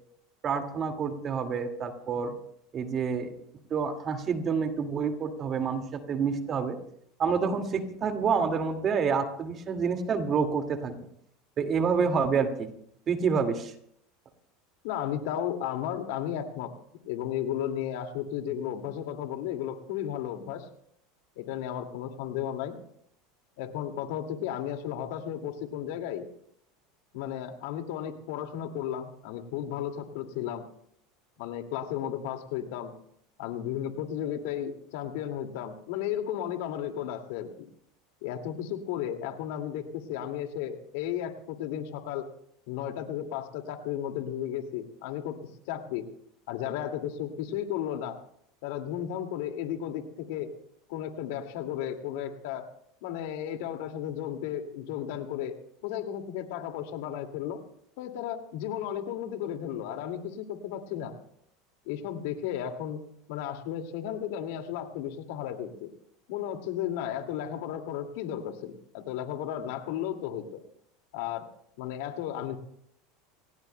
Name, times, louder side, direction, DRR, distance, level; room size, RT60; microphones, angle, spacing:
voice 1, 0.4-2.4 2.7-3.3 3.7-6.8 7.2-11.0 11.6-12.7 13.1-13.7, right 5 dB, 35° right, 5 dB, 2.1 m, -28 dB
voice 2, 14.8-16.7 17.0-20.7 21.4-22.8 23.6-26.2 27.1-30.6 31.4-32.9 33.4-37.7 38.2-42.3 42.7-45.4 45.7-46.0 46.5-48.2 48.6-50.5 50.9-52.6 53.0-55.5 55.8-57.6 58.0-61.1 61.9-63.0 63.3-65.9 66.3-70.6 71.1-71.4 71.8-72.6, left 10 dB, 75° left, 5 dB, 2.2 m, -34 dB
28.0 x 18.5 x 2.2 m, 0.68 s
supercardioid pair, 105°, 0 cm